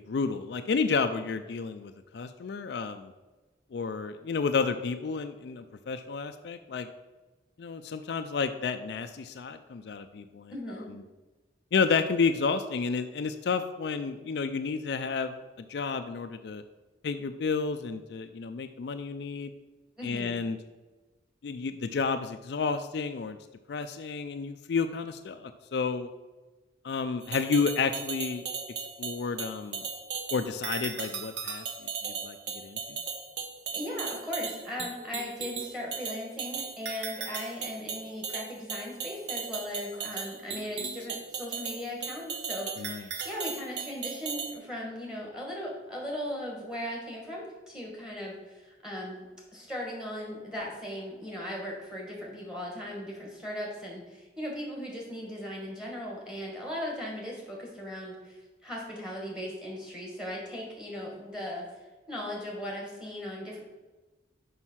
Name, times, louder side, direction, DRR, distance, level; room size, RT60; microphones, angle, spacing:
voice 1, 0.0-3.1 3.7-6.9 7.6-10.5 11.7-15.3 15.7-16.6 17.0-19.5 20.0-20.6 21.4-23.4 23.7-26.1 26.8-28.4 29.0-29.8 30.3-31.6 32.0-32.4 32.6-33.0 42.8-43.3, left 5 dB, 60° left, 8 dB, 0.4 m, -31 dB
voice 2, 10.5-10.9 20.0-20.4 33.7-49.2 49.5-61.6 62.1-63.6, equal, 5° right, -2 dB, 1.9 m, -38 dB
sound 1, 27.2-44.5, right 6 dB, 70° right, 0.9 m, -37 dB
6.2 x 5.5 x 5.7 m, 1.2 s
head